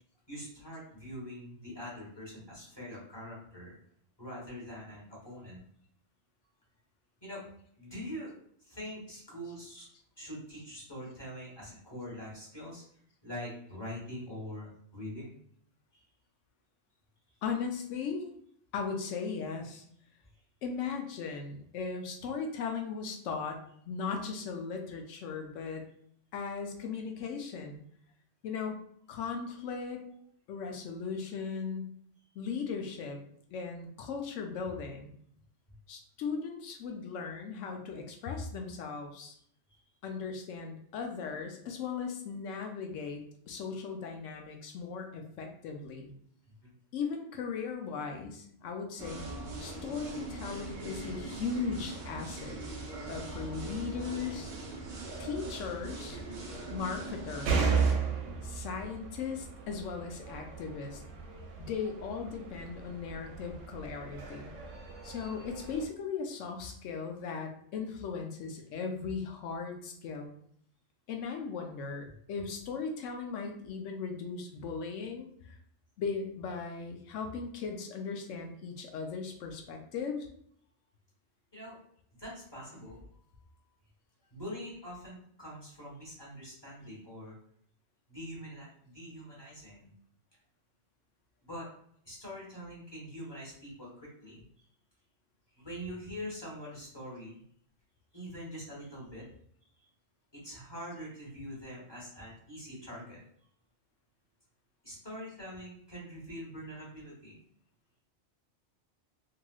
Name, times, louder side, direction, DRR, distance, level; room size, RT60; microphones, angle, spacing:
voice 1, 0.3-3.7 4.2-5.6 7.2-7.4 7.8-8.3 8.6-9.9 10.2-12.8 13.2-15.4 15.9-16.0 39.7-39.8 46.6-46.7 81.5-81.8 82.2-83.0 84.3-87.3 88.1-89.9 91.4-91.7 92.0-94.4 95.5-97.4 98.1-99.3 100.3-103.2 104.8-107.4, equal, 20° left, -5 dB, 1.0 m, -44 dB
voice 2, 17.4-18.3 18.7-19.8 20.6-23.6 23.9-25.8 26.3-27.8 28.4-28.8 29.1-30.0 30.5-31.8 32.3-33.2 33.5-35.1 35.9-39.4 40.0-46.1 46.9-49.2 49.6-52.6 53.1-54.5 55.2-56.2 56.7-57.7 58.4-61.0 61.6-64.5 65.0-70.3 71.1-75.6 76.0-80.3, left 5 dB, 85° left, 3 dB, 1.0 m, -37 dB
sound 1, 49.0-57.9, right 3 dB, 55° right, 0.6 m, -41 dB
sound 2, 57.5-65.9, right 5 dB, 80° right, 0.9 m, -35 dB
3.0 x 2.8 x 2.2 m, 0.66 s
omnidirectional pair, 1.3 m